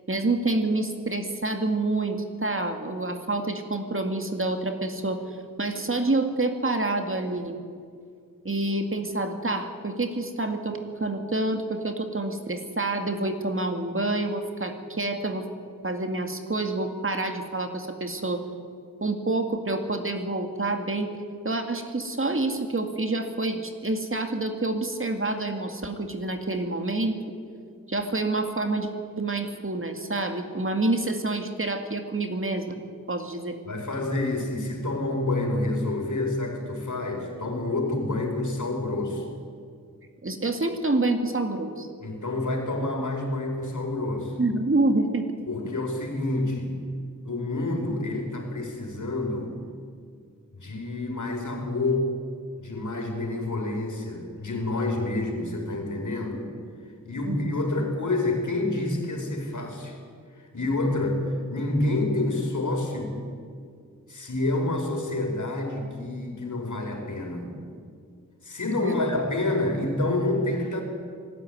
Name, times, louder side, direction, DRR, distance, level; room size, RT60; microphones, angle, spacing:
voice 1, 0.1-7.6 8.4-15.5 15.8-18.4 19.0-21.1 21.4-27.2 27.9-28.9 29.2-32.8 33.1-33.6 40.2-41.9 44.4-45.2 57.2-57.5 68.8-69.0, right 2 dB, 35° right, 6 dB, 2.2 m, -27 dB
voice 2, 33.6-39.2 42.0-44.4 45.5-46.8 47.2-49.5 50.5-52.0 52.6-56.5 57.0-60.0 60.3-63.2 64.1-67.5 68.4-70.8, left 2 dB, 60° left, 2 dB, 5.1 m, -28 dB
20.0 x 16.0 x 9.4 m, 2.2 s
cardioid pair, 50°, 35 cm